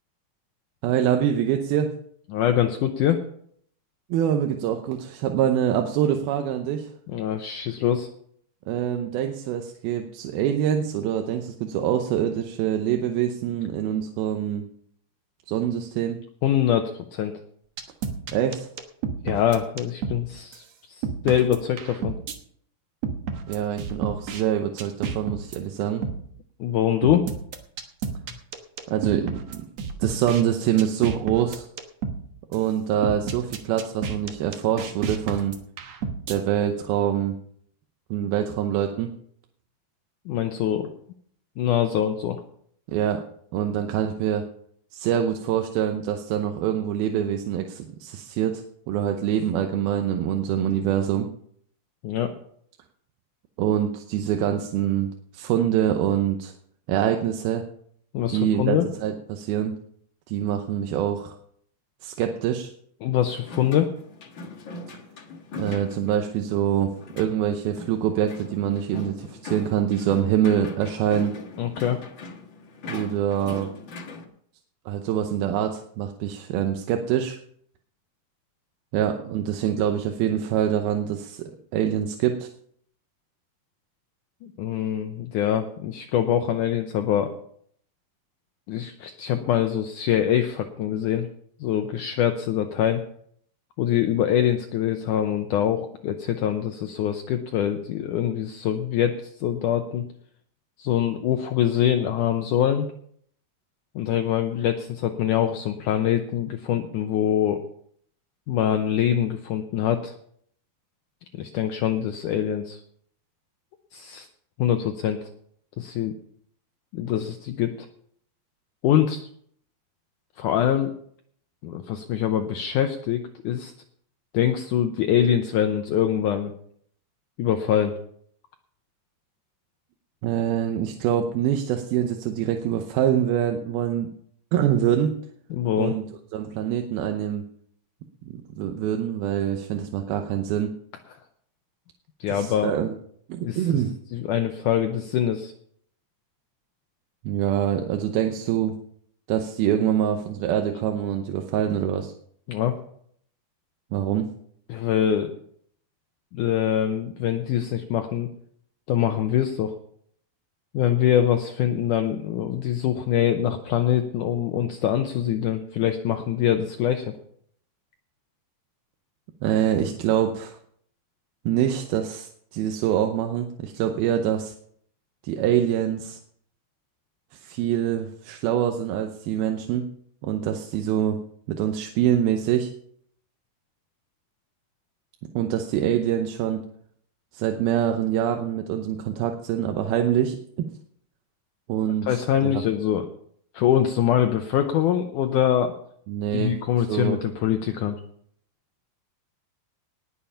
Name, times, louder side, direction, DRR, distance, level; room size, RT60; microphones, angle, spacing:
voice 1, 0.8-1.9 4.1-6.9 8.7-14.6 15.5-16.2 18.3-18.7 23.5-26.0 28.9-29.7 30.0-31.7 32.5-35.6 36.3-37.4 38.1-39.1 42.9-43.2 43.5-44.4 44.9-51.3 53.6-56.5 56.9-57.6 58.3-59.8 60.3-61.3 62.0-62.7 65.6-71.3 72.9-73.7 74.9-77.4 78.9-82.5 130.2-134.1 134.5-135.2 135.8-136.0 136.3-137.4 138.3-140.7 142.3-143.0 143.3-143.9 147.2-148.8 149.3-152.1 153.9-154.3 169.4-170.6 171.5-174.5 175.2-176.2 177.3-179.9 180.2-181.2 181.5-182.7 185.4-186.6 187.3-190.7 191.7-192.6 196.1-196.5 196.9-197.2, right 10 dB, 80° right, 5 dB, 2.7 m, -25 dB
voice 2, 2.3-3.2 7.1-8.1 16.4-17.3 19.2-22.2 26.6-27.3 40.3-40.9 41.6-42.4 52.0-52.3 58.1-58.9 63.0-63.9 71.6-72.0 84.4-87.3 88.7-91.3 91.6-93.0 93.8-100.1 100.8-102.9 104.0-107.6 108.5-110.1 111.3-112.8 113.9-114.3 114.6-115.3 115.8-116.1 116.9-117.9 118.8-119.3 120.4-120.9 121.6-123.7 124.3-126.5 127.4-127.9 135.5-136.0 142.2-142.7 143.4-143.8 144.1-145.5 152.5-152.7 154.7-155.3 156.3-158.3 158.9-159.8 160.7-167.1 192.0-193.1 193.5-195.7 196.3-198.0, left 10 dB, 80° left, 7 dB, 1.8 m, -24 dB
sound 1, 17.8-20.2 20.5-20.6 21.0-22.4 23.0-24.4 24.8-25.6 26.0-26.2 27.0-30.4 30.8-32.2 32.5-32.6 33.0-36.4, right 6 dB, 60° right, 1.8 m, -31 dB
sound 2, 63.4-74.2, left 3 dB, 65° left, 1.1 m, -40 dB
19.0 x 7.2 x 5.6 m, 0.65 s
omnidirectional pair, 4.5 m